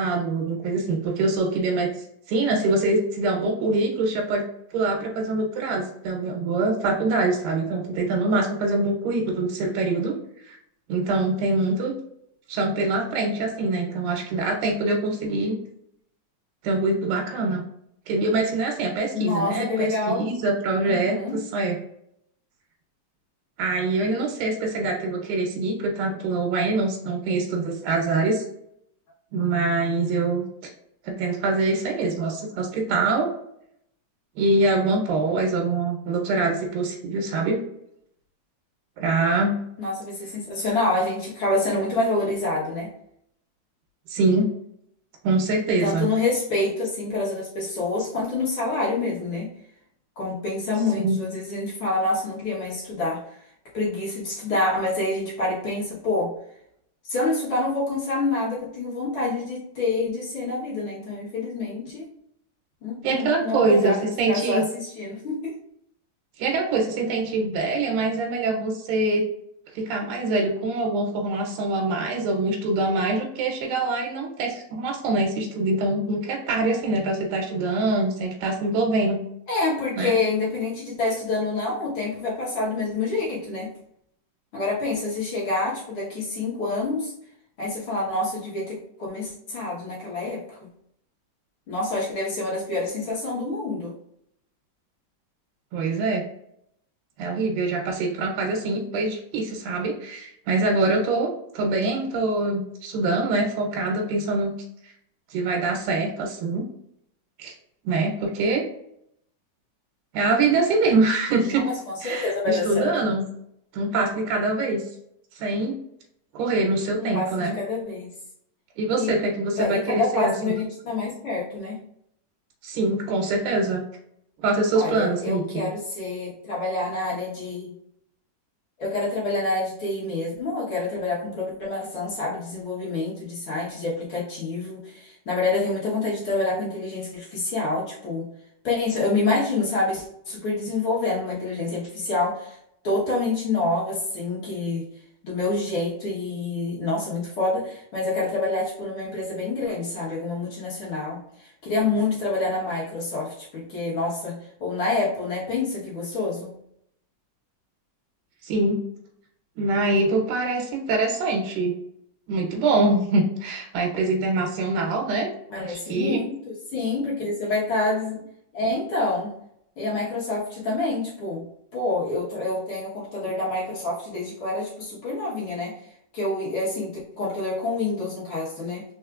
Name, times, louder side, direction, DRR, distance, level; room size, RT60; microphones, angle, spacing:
voice 1, 0.0-1.9 2.3-4.4 4.7-10.1 10.4-10.6 10.9-11.9 12.5-15.6 16.6-17.6 18.1-21.2 21.5-21.8 23.6-28.4 29.3-30.4 31.0-33.3 34.4-37.6 39.0-39.6 44.1-44.5 45.2-46.1 51.0-51.2 63.0-64.6 66.4-69.2 69.8-79.2 80.0-80.1 95.7-96.2 97.2-101.3 101.5-104.6 105.3-106.6 107.4-107.5 107.8-108.6 110.1-111.6 112.0-113.2 113.7-114.8 115.3-115.7 116.3-117.6 118.8-120.6 122.6-123.8 124.4-125.6 158.4-158.8 159.6-161.7 162.3-165.3 165.6-166.2, right 2 dB, 85° right, 1 dB, 2.5 m, -24 dB
voice 2, 19.1-20.3 20.8-21.4 39.8-42.9 45.8-49.5 50.2-53.2 53.7-56.3 57.0-62.1 62.8-65.5 79.5-83.7 84.5-87.1 87.6-90.4 91.7-93.9 111.4-111.5 111.9-112.9 117.0-118.1 119.0-119.2 119.6-121.8 124.7-127.7 128.8-138.3 138.6-142.6 142.8-144.8 145.2-156.5 165.5-168.2 168.5-169.3 169.8-171.4 171.7-175.7 176.1-178.8, left 3 dB, 60° left, -6 dB, 1.5 m, -27 dB
4.7 x 4.1 x 2.5 m, 0.72 s
omnidirectional pair, 3.9 m